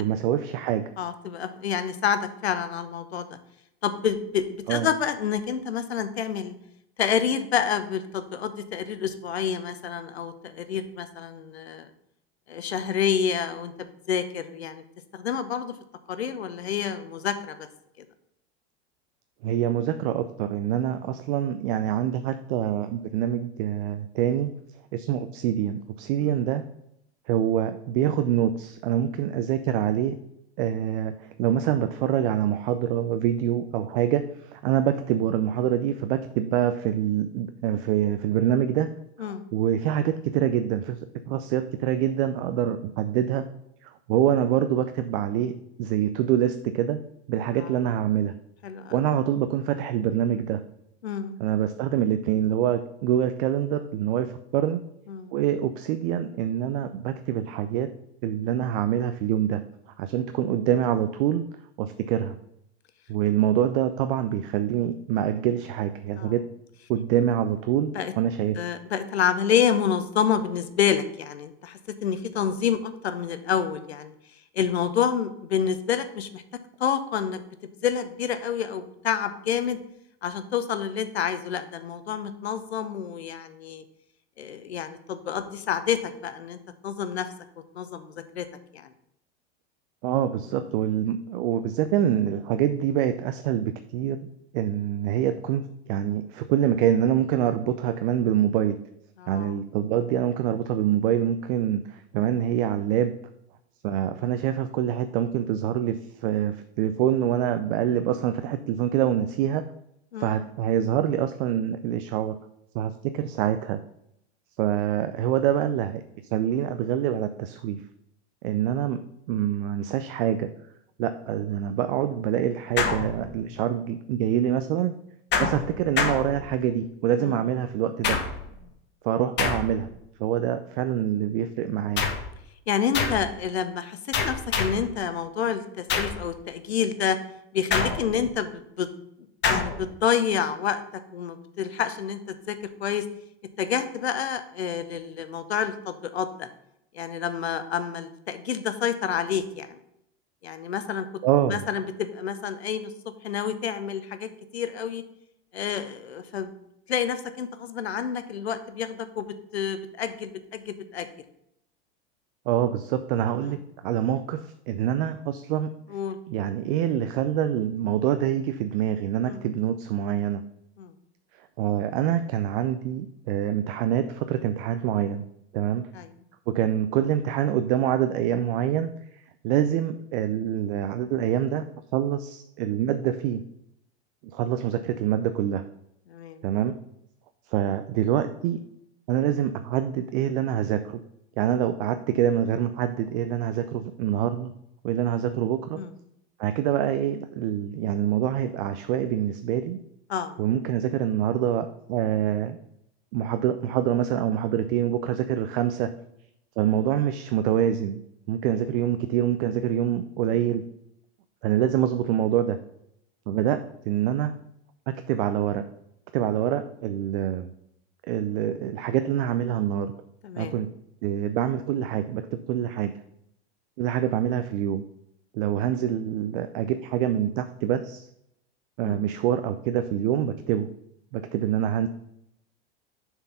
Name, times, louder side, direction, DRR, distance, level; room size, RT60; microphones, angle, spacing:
voice 1, 0.0-0.8 4.7-4.9 19.4-24.5 24.9-26.6 27.3-30.2 30.6-38.9 39.2-41.0 41.3-43.4 43.8-45.5 45.8-47.0 47.3-48.3 48.9-50.6 51.4-54.8 55.3-57.9 58.2-59.6 60.0-61.4 61.8-62.4 63.1-66.5 66.9-68.7 90.0-94.2 94.5-95.6 95.9-98.8 99.3-103.1 103.8-109.6 110.2-112.4 112.7-113.8 114.6-116.0 116.3-117.8 118.4-119.0 119.3-120.5 121.0-124.9 125.4-128.2 129.0-129.9 130.2-132.1 151.2-151.6 162.5-163.6 163.8-165.7 166.3-170.4 171.6-175.2 175.5-175.9 176.5-178.9 179.4-181.6 181.9-183.4 184.2-185.6 186.4-186.8 187.5-188.6 189.1-191.0 191.4-194.5 194.8-195.8 196.4-199.8 200.4-202.6 203.1-205.9 206.6-208.0 208.3-210.6 211.4-212.6 213.3-214.3 214.9-215.6 216.1-217.5 218.1-219.9 220.4-220.7 221.0-222.2 222.5-222.9 223.8-224.8 225.3-228.1 228.8-230.7 231.1-231.9, right 10 dB, 55° right, 10 dB, 0.6 m, -25 dB
voice 2, 1.0-3.3 3.8-6.5 7.0-11.9 12.5-13.7 14.1-14.8 15.1-15.7 16.1-17.6 21.1-21.2 26.2-26.4 39.2-39.4 47.6-47.7 48.6-49.0 51.0-51.4 55.1-55.3 66.2-66.3 67.9-68.1 68.6-74.1 74.6-76.4 76.8-77.4 77.8-79.8 80.2-83.8 84.4-87.3 87.7-88.5 88.7-88.9 99.2-99.5 110.1-110.4 127.2-127.4 132.7-137.2 137.5-138.9 139.5-140.8 141.1-143.0 143.6-146.5 146.9-149.8 150.4-151.1 151.5-152.9 153.2-155.0 155.5-156.5 156.9-161.1 163.4-163.5 165.9-166.2 169.2-169.4 170.8-170.9 175.9-176.1 186.1-186.4 195.7-195.9 200.1-200.4 210.3-210.5 220.2-220.5 228.8-229.0, left 8 dB, 85° left, 11 dB, 0.8 m, -28 dB
sound 1, 122.8-123.6 125.3-126.8 128.0-128.6 129.4-130.0 132.0-132.4 132.9-133.4 134.1-134.9 135.9-136.3 137.7-138.3 139.4-139.9, left 5 dB, 35° left, 1.2 m, -27 dB
6.8 x 4.6 x 5.4 m, 0.77 s
hypercardioid pair, 95°, 32 cm